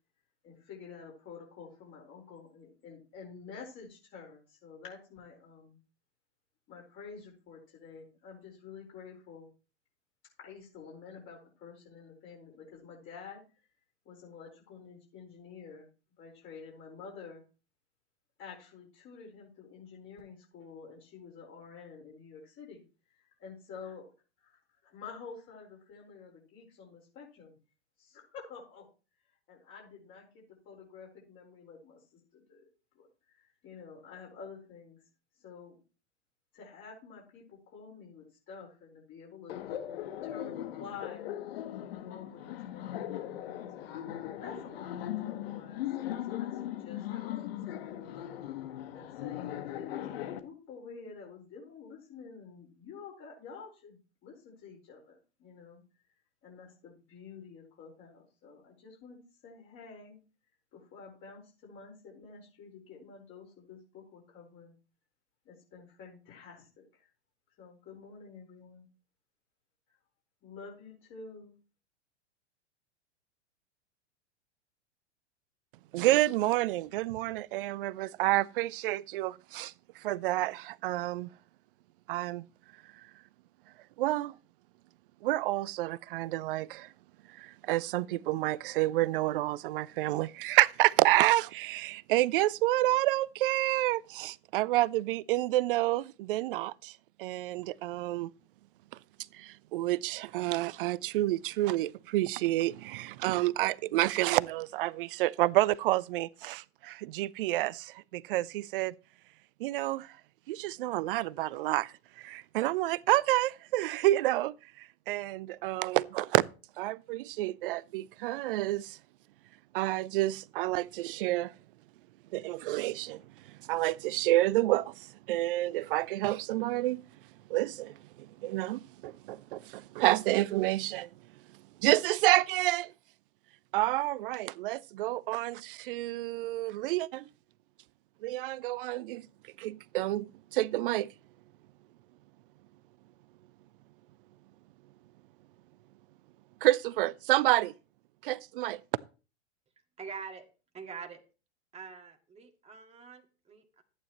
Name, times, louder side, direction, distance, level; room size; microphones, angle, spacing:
voice 1, 0.4-5.8 6.7-9.5 10.4-13.7 14.0-15.9 16.2-17.4 18.4-24.1 24.4-27.6 28.0-28.9 29.3-32.7 32.9-35.0 35.4-35.8 36.5-39.5 40.2-47.6 47.9-48.4 48.9-50.1 50.4-55.8 56.4-60.2 60.7-64.7 65.4-67.1 67.6-68.8 70.4-71.6, left 5 dB, 35° left, 4.8 m, -50 dB
Laughter, 39.5-50.4, left 12 dB, 55° left, 1.5 m, -39 dB
voice 2, 75.9-81.3 82.1-82.5 82.8-83.1 84.0-84.4 85.2-86.9 87.3-98.3 98.9-99.0 99.3-108.9 109.6-110.2 110.5-116.4 116.8-119.0 119.7-121.5 122.3-127.0 127.5-132.9 133.7-137.3 138.2-141.1 146.6-147.7 148.2-148.8, right 16 dB, 50° right, 0.5 m, -29 dB
voice 3, 150.0-150.5 150.7-151.2 151.7-153.8, right 5 dB, 20° right, 2.0 m, -45 dB
14.5 x 9.2 x 3.1 m
figure-of-eight pair, 100°, 35 cm